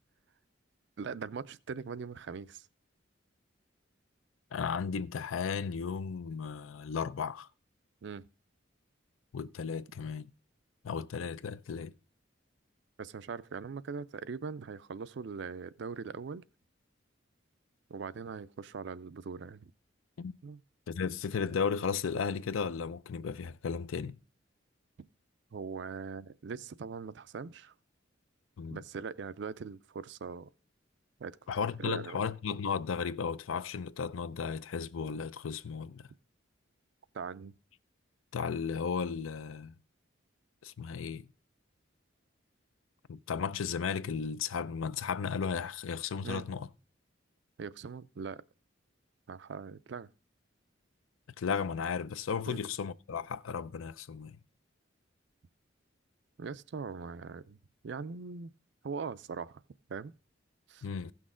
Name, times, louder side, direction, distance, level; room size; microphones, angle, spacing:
voice 1, 1.0-2.7 8.0-8.3 13.0-16.4 17.9-19.7 20.4-20.6 25.5-27.7 28.7-30.5 31.2-31.4 31.8-32.2 37.1-37.5 46.2-46.4 47.6-48.4 49.3-50.1 52.5-52.6 56.4-57.6 57.8-58.5 58.8-59.6 59.9-60.1 60.7-60.9, right 5 dB, 60° right, 0.4 m, -41 dB
voice 2, 4.5-7.5 9.3-10.3 10.8-11.9 20.2-20.3 20.9-24.2 28.6-28.8 31.5-36.0 38.3-39.7 40.6-41.3 43.1-46.7 51.4-54.4 60.8-61.1, left 6 dB, 90° left, 0.4 m, -35 dB
15.5 x 6.2 x 3.7 m
head